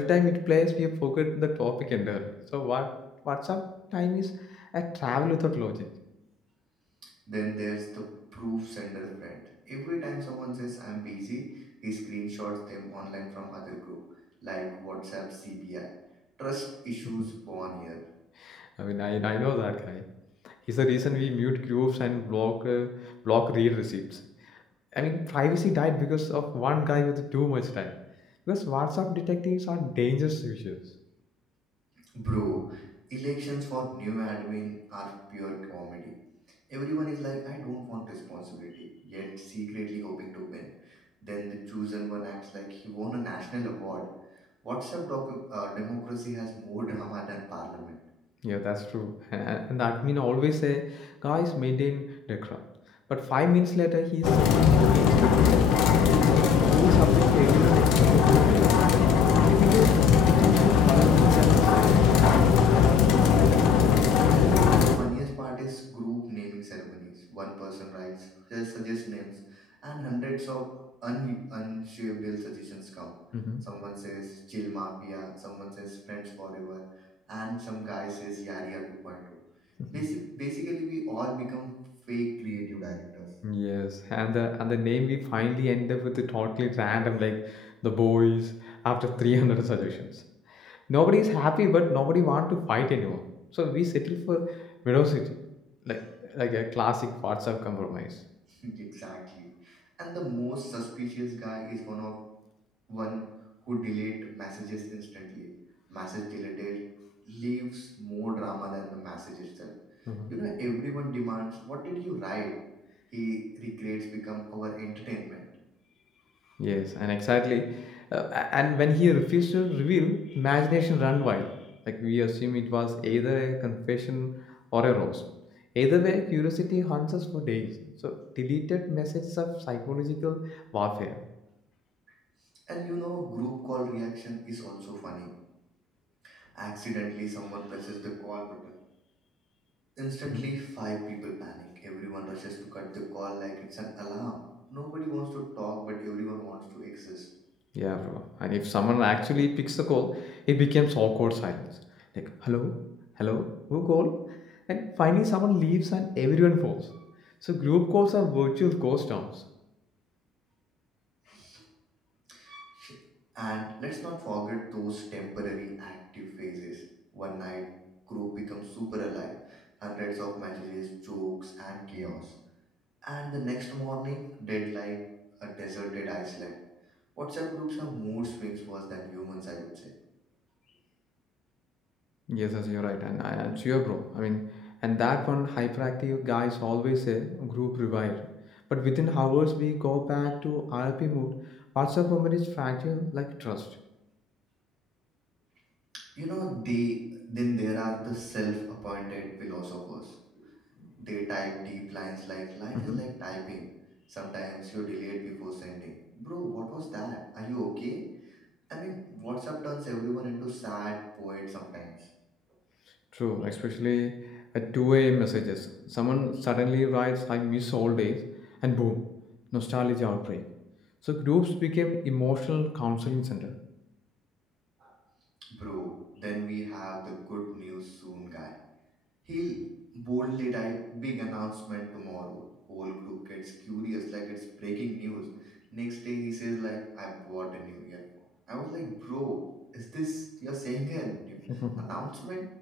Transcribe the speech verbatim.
time it plays, we forget the topic entirely. So what WhatsApp time is a travel without logic. Then there's the proof sender threat. Every time someone says I'm busy, he screenshots them online from other group like WhatsApp C B I. Trust issues born here. I mean, I, I know that guy. He's the reason we mute groups and block uh, block read receipts. I mean, privacy died because of one guy with too much time. Because WhatsApp detectives are dangerous users. Bro, elections for new admin are pure comedy. Everyone is like, I don't want responsibility, yet secretly hoping to win. Then the chosen one acts like he won a national award. WhatsApp docu- uh, democracy has more drama than parliament. Yeah, that's true. And, and the admin always say, guys, maintain decorum. But five minutes later, he's trolling students, doing something everyone expected to do. I think it is follow himself. The funniest part is group naming ceremonies. One person writes, just suggest names, and hundreds of un- unshareable suggestions come. Mhm. Someone says chill mafia, someone says friends forever, and some guy says Yaria 2.0. Basic, basically, we all become fake creative directors. Yes, and the and the name we finally end up with the totally random, like the boys after three hundred suggestions. Nobody is happy, but nobody want to fight anymore. So we settle for City, like like a classic WhatsApp compromise. Exactly. And the most suspicious guy is one of one who delete messages instantly. Message deleted leaves more drama than the message itself. You know, Mhm. everyone demands, what did you write? He recreates become our entertainment. Yes, and exactly. Uh, a- and when he refused to reveal, imagination ran wild. Like we assume it was either a confession or a roast. Either way, curiosity hunts us for days. So deleted messages of psychological warfare. And you know, group call reaction is also funny. Accidentally, someone presses the call button. Instantly, Mhm. five people panic. Everyone rushes to cut the call like it's an alarm. Nobody wants to talk, but everyone wants to exist. Yeah, bro. And if someone actually picks the call, it becomes awkward silence. Like, hello, hello, who called? And finally, someone leaves and everyone falls. So group calls are virtual ghost towns. Sh- And let's not forget those temporary active phases. One night, group becomes super alive, hundreds of messages, jokes, and chaos. And the next morning, dead like a deserted Iceland. WhatsApp groups have mood swings worse than humans, I would say. Yes, yes, you're right, and I, I'm sure, bro. I mean, and that one hyperactive guys always say group revived, but within hours we go back to R P mood. WhatsApp memory is fragile like trust. You know, they then there are the self-appointed philosophers. They type deep lines like life is like typing. Sometimes you delete before sending. Bro, what was that? Are you okay? I mean, WhatsApp turns everyone into sad poet sometimes. True, especially at two a m messages. Someone suddenly writes, I miss all days, and boom, nostalgia outbreak. So groups became emotional counseling center. Bro, then we have the good news soon guy. He'll boldly type big announcement tomorrow. Whole group gets curious like it's breaking news. Next day he says like I bought a new earphone. I was like, bro, is this you're saying a new announcement?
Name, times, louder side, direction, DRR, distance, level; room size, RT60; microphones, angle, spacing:
voice 1, 0.0-3.0 3.2-5.9 18.4-20.0 20.4-24.2 24.5-24.6 24.9-27.9 28.5-30.8 48.4-52.6 53.1-55.7 56.3-58.8 59.5-62.1 73.3-73.6 79.8-79.9 83.4-90.2 90.5-93.2 93.5-95.4 95.9-98.2 110.1-110.3 116.6-124.3 124.7-125.3 125.8-131.2 140.3-140.4 147.7-151.8 152.1-152.8 153.2-154.4 154.7-156.9 157.4-159.4 182.3-188.3 188.7-191.3 191.8-193.7 202.7-203.0 213.1-218.3 218.6-219.1 219.5-220.5 221.0-223.6 241.5-241.9, left 6 dB, 45° left, 7 dB, 0.6 m, -27 dB
voice 2, 7.3-8.1 8.3-9.4 9.7-14.0 14.4-15.9 16.4-18.0 32.1-36.1 36.7-44.0 44.3-48.0 63.9-73.1 73.6-79.4 79.9-81.7 82.1-83.3 95.9-96.0 98.5-102.2 102.9-103.2 103.6-105.5 105.9-106.8 107.2-109.7 110.0-112.5 113.1-115.4 132.7-135.3 136.2-138.8 140.0-144.4 144.7-147.3 161.3-161.6 162.3-162.9 163.3-166.8 167.1-167.6 168.1-172.3 173.0-175.0 175.4-176.5 177.2-179.9 196.2-197.0 197.3-200.5 201.0-203.6 204.1-208.4 208.7-212.1 224.8-225.0 225.5-228.5 229.2-229.6 229.9-232.4 232.7-238.0 238.5-239.4 239.7-242.4, right 2 dB, 40° right, -3 dB, 3.0 m, -36 dB
sound 1, 54.2-65.0, left 6 dB, 80° left, 0.7 m, -20 dB
8.5 x 7.7 x 3.1 m, 0.92 s
cardioid pair, 165°, 0 cm